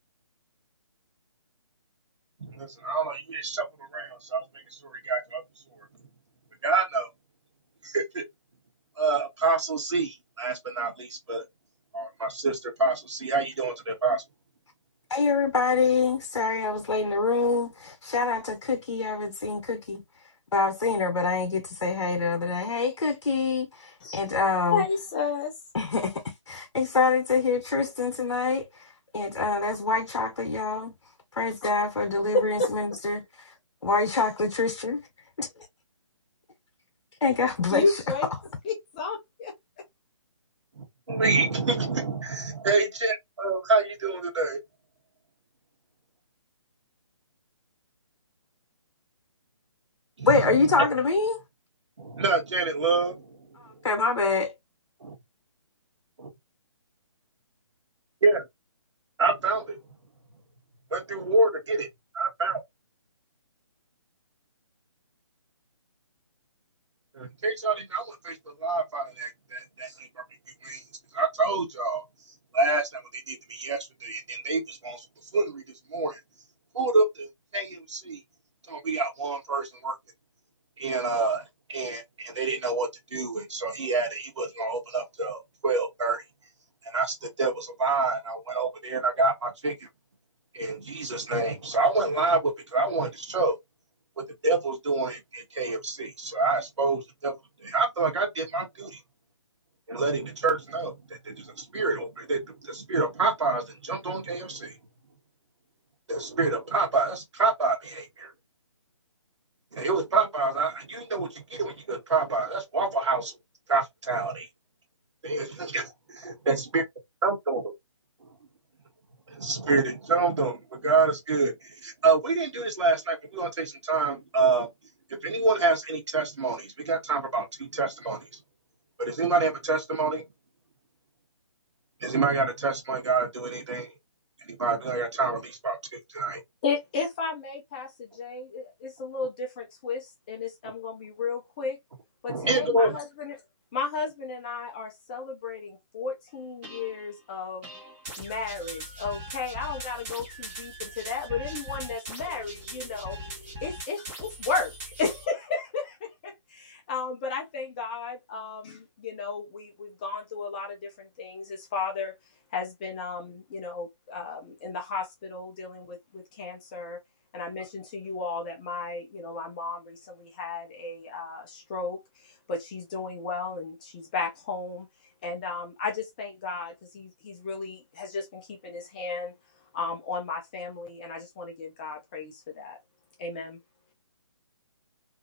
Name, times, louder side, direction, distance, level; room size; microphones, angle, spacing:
voice 1, 2.4-3.7 3.9-4.4 4.7-5.4 6.6-7.1 7.8-8.2 9.0-11.4 11.9-14.2 40.8-44.6 50.2-50.8 52.0-53.4 55.0-55.2 58.2-58.4 59.2-59.8 60.9-61.9 62.1-62.6 67.1-70.1 70.6-70.8 71.1-72.0 72.5-75.0 75.3-75.6 75.9-76.2 76.7-77.3 77.5-78.2 78.7-79.9 80.8-81.4 81.7-86.2 86.8-89.9 90.5-93.6 94.2-97.3 97.6-99.0 99.9-101.0 101.2-104.7 106.1-108.3 109.7-113.3 113.7-114.5 115.2-116.8 117.2-117.6 119.3-124.7 125.1-128.3 129.0-130.2 132.0-133.9 134.4-136.4 142.3-143.0, right 3 dB, 65° right, 1.2 m, -27 dB
voice 2, 15.1-20.0 20.5-24.8 25.7-28.8 29.1-30.9 31.4-33.5 33.8-35.0 35.4-35.5 37.2-37.8 50.3-51.4 53.6-54.5, left 4 dB, 65° left, 0.8 m, -25 dB
voice 3, 24.7-25.5 32.3-32.7 37.7-38.3 38.6-39.5 136.6-141.8 142.2-143.4 143.7-147.7 148.2-153.2 153.6-154.7 155.0-162.1 162.5-167.0 167.3-174.9 175.2-179.3 179.7-182.8 183.2-183.6, left 4 dB, 15° left, 0.4 m, -33 dB
sound 1, 146.6-147.1 147.6-155.3, equal, 10° right, 0.8 m, -40 dB
2.7 x 2.5 x 2.6 m
figure-of-eight pair, 145°, 16 cm